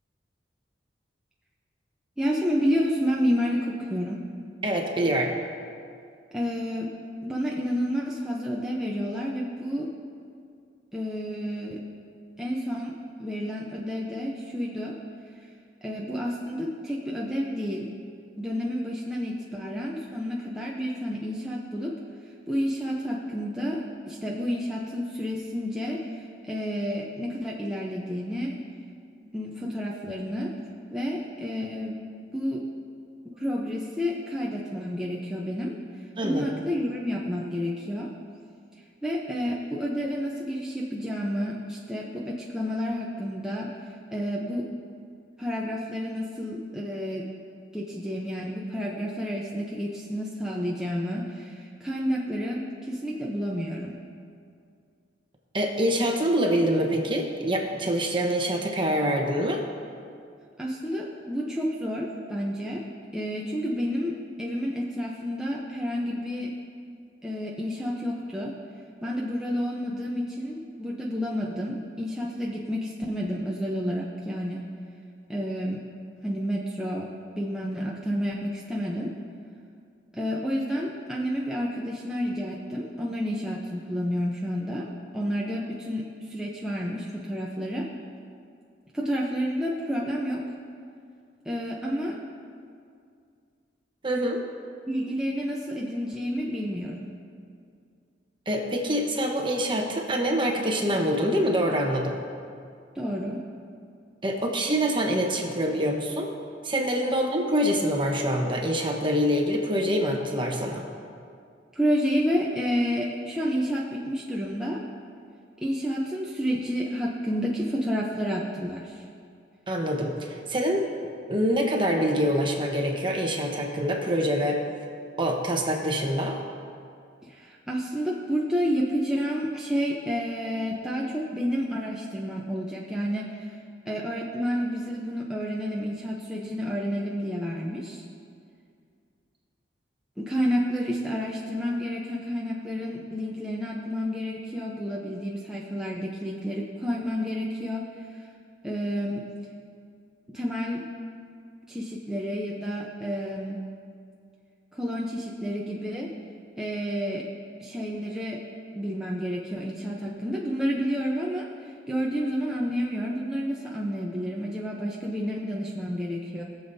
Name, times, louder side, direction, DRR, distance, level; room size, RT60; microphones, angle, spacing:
voice 1, 2.2-4.2 6.3-6.9 7.2-9.9 10.9-11.8 12.4-15.0 15.8-17.9 18.4-22.0 22.5-23.8 24.0-28.6 29.3-30.5 30.9-31.9 32.3-32.7 33.4-35.7 36.2-38.1 39.0-43.7 44.1-44.7 45.4-47.3 47.7-53.9 60.6-62.8 63.1-64.1 64.4-66.5 67.2-68.5 69.0-74.6 75.3-75.8 76.2-77.1 77.4-79.1 80.1-84.9 85.1-87.9 88.9-90.4 91.5-92.2 94.8-97.0 102.9-103.4 111.7-114.8 115.6-119.0 127.2-133.5 133.9-138.0 140.2-148.1 148.6-149.2 150.3-150.8 151.7-153.6 154.7-156.1 156.6-157.3 157.6-158.4 158.8-166.4, equal, 5° right, -5 dB, 0.7 m, -30 dB
voice 2, 4.6-5.3 36.2-36.4 55.5-59.6 94.0-94.4 98.5-102.2 104.2-106.3 106.6-110.8 119.7-120.8 121.3-124.6 125.2-126.4, equal, 25° right, 1 dB, 1.1 m, -25 dB
21.0 x 7.1 x 2.7 m, 2.3 s
head